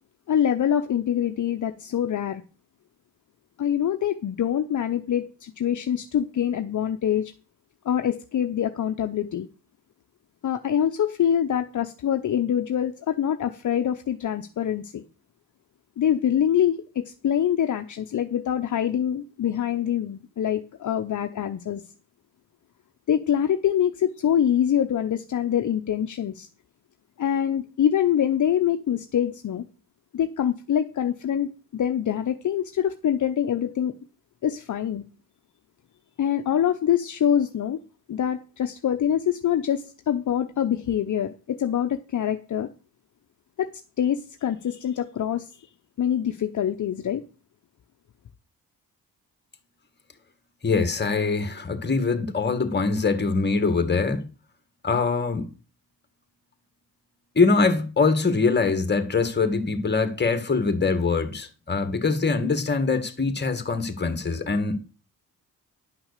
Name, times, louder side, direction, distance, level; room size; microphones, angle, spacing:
voice 1, 0.3-2.4 3.6-7.3 7.8-9.5 10.4-15.0 16.0-21.8 23.1-26.5 27.2-29.6 30.1-33.9 34.4-35.0 36.2-37.8 38.1-42.7 43.6-43.7 44.0-45.7 46.0-47.2, left 9 dB, 55° left, 0.8 m, -25 dB
voice 2, 50.6-54.2 54.8-55.5 57.4-64.8, left 4 dB, 30° left, 1.7 m, -23 dB
11.0 x 5.9 x 6.6 m
cardioid pair, 70°, 37 cm